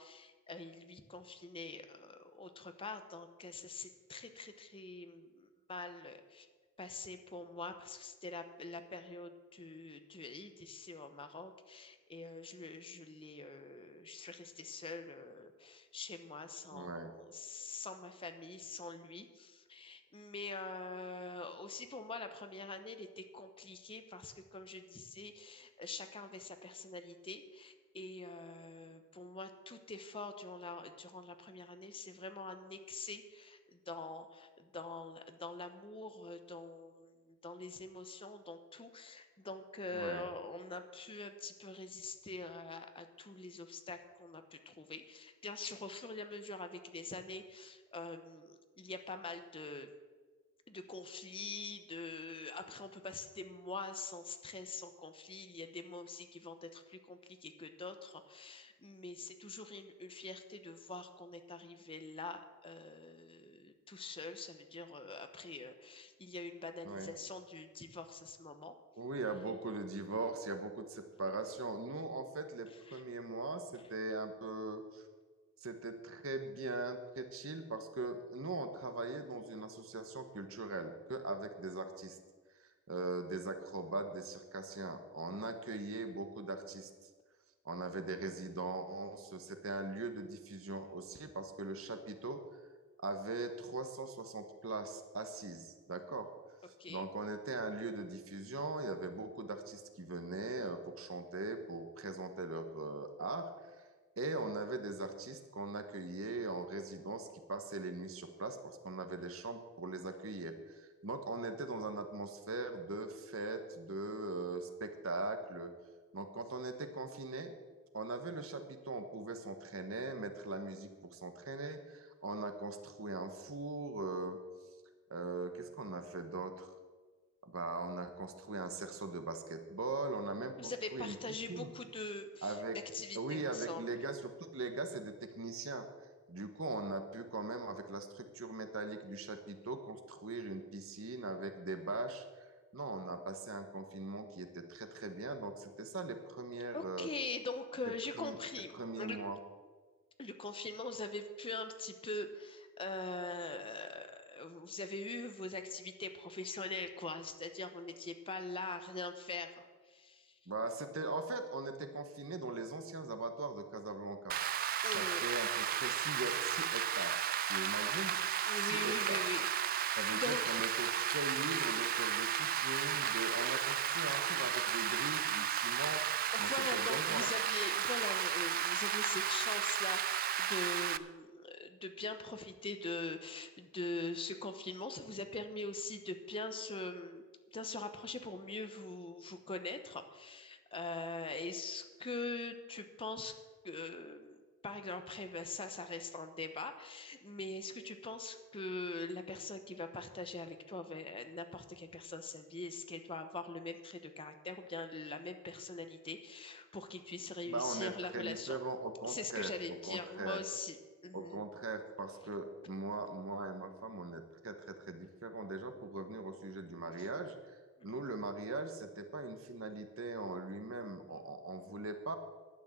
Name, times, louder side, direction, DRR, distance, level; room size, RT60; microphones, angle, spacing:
voice 1, 0.0-6.5 6.8-49.9 50.7-68.7 72.9-73.0 96.8-97.0 130.6-132.6 132.9-134.0 146.7-149.2 150.2-160.3 164.8-165.2 168.4-169.5 169.9-170.6 176.3-187.2 187.5-193.3 193.6-208.6 209.0-210.8 211.0-211.4 217.0-217.1 217.8-217.9 221.1-221.2, left 3 dB, 25° left, 9 dB, 0.9 m, -44 dB
voice 2, 16.7-17.1 39.9-40.3 66.8-67.1 69.0-75.0 75.6-82.2 82.9-86.9 87.6-92.4 93.0-96.3 96.9-103.5 104.2-115.7 116.1-117.5 117.9-124.4 125.1-126.7 127.4-131.2 131.5-131.7 132.4-132.8 133.1-135.8 136.3-142.2 142.7-147.1 148.2-148.4 148.7-149.4 160.5-164.3 164.8-168.1 168.5-169.2 169.9-177.3 207.4-210.4 211.1-217.3 217.8-222.2, right 3 dB, 75° right, 8 dB, 1.3 m, -40 dB
Rain, 164.3-181.0, right 10 dB, 40° right, 0.4 m, -34 dB
11.5 x 9.4 x 7.4 m, 1.4 s
head